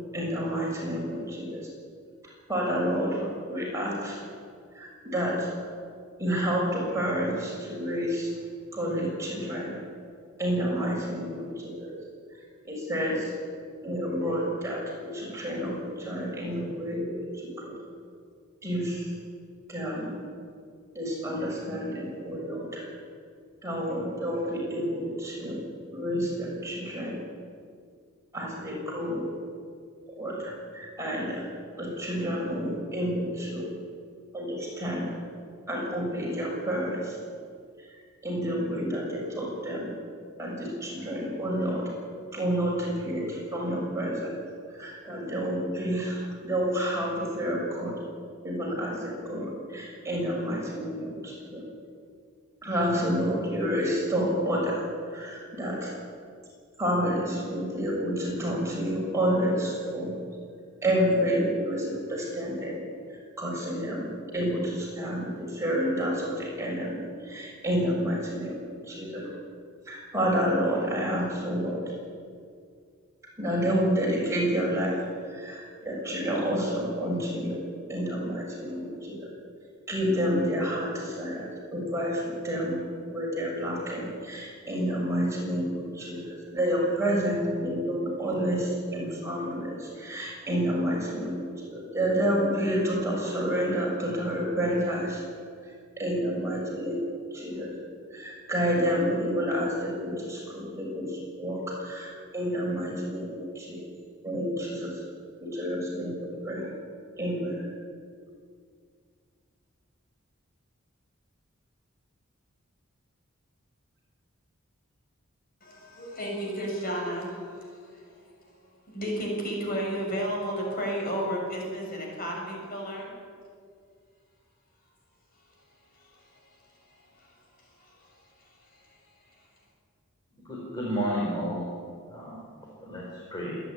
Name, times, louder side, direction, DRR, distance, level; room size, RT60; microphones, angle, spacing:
voice 1, 0.1-1.7 2.2-4.2 4.7-5.5 6.2-8.3 8.7-9.8 10.4-12.0 12.6-13.4 13.8-17.8 18.6-19.1 19.7-20.1 20.9-22.9 23.6-25.6 25.9-27.2 28.3-29.3 30.1-31.5 31.8-33.7 34.3-35.2 35.7-37.2 37.9-39.9 40.4-41.9 42.3-44.4 44.7-47.9 48.4-51.6 52.6-56.0 56.8-60.1 60.8-62.8 63.1-69.3 69.9-71.8 73.4-77.6 77.9-79.3 79.9-82.8 83.1-95.2 96.0-97.7 98.1-103.9 104.2-105.0 105.5-106.7 107.2-107.6, equal, 15° right, -3 dB, 7.0 m, -29 dB
voice 2, 115.6-118.2 118.6-123.1 125.9-129.1, equal, 45° left, -1 dB, 7.1 m, -34 dB
voice 3, 130.4-131.7 132.1-132.5 132.8-133.6, equal, 20° left, -4 dB, 4.6 m, -32 dB
26.0 x 11.5 x 9.9 m, 2.1 s
head